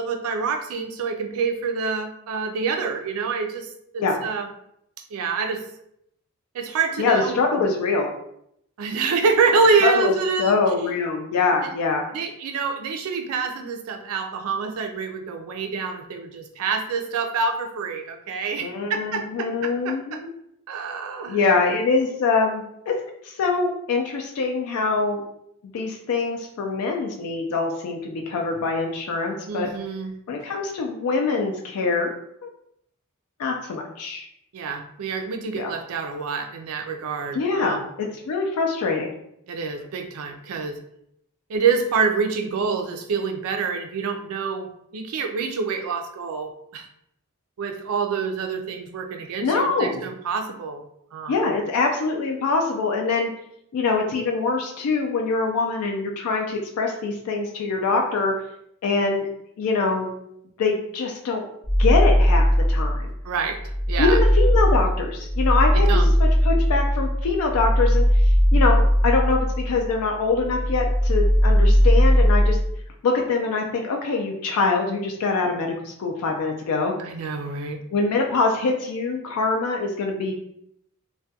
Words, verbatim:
with thyroxine so I can pay for the uh, the other. You know, I just it's Yeah. uh, yeah, I just it's hard to Yeah, the know. struggle is real. I know it really Struggle is. is It is. so real. Yeah, And yeah. they, you know, they should be passing this stuff out. The homicide rate would go way down if they would just pass this stuff out for free. Okay. Mhm. Yeah, it is, um, it's it's so interesting how these things for men's needs all seem to be covered by insurance, but hmm when it comes to women's care, not so much. Yeah, we are. We do get Yeah. left out a lot in that regard. Yeah, Um, it's really frustrating. it is big time because it is part of reaching goals is feeling better. And if you don't know, you can't reach a weight loss goal with all those other things working against you. It's next No. to impossible. Um, Yeah, it's absolutely impossible, and then, you know, it's even worse too when you're a woman and you're trying to express these things to your doctor and, you know, they just don't get it half the time. right. Even Yeah. the female doctors, you know, I've They had just as don't. much pushback from female doctors and, you know, I don't know if it's because they're not old enough yet to understand and I just look at them and I think, "Okay, you child who just got out of medical school five minutes ago, I know, right? when menopause hits you, karma is gonna be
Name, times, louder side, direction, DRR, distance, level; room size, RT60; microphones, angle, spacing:
voice 1, 0.0-3.7 3.9-4.5 5.1-5.6 6.5-7.4 8.8-10.6 12.1-20.2 20.7-21.4 29.5-30.1 34.5-37.8 39.5-40.8 41.5-46.9 47.6-50.8 51.1-51.4 63.3-63.6 63.9-64.2 65.7-66.1 77.0-77.8, right 5 dB, 70° right, 4 dB, 0.4 m, -26 dB
voice 2, 7.0-8.1 9.8-10.1 10.4-12.0 18.6-20.3 21.3-23.0 23.2-25.2 25.7-29.7 30.3-32.1 33.4-34.3 35.5-35.7 37.3-39.2 49.4-50.0 51.3-53.3 53.7-58.3 58.8-59.3 59.6-60.1 60.6-61.4 61.8-63.0 64.0-68.0 68.5-72.6 73.0-76.9 77.9-80.3, left 4 dB, 75° left, 2 dB, 0.3 m, -24 dB
sound 1, 61.6-63.1 63.5-70.0 70.3-72.6, equal, 20° left, 0.8 m, -19 dB
2.2 x 2.1 x 2.7 m, 0.75 s
head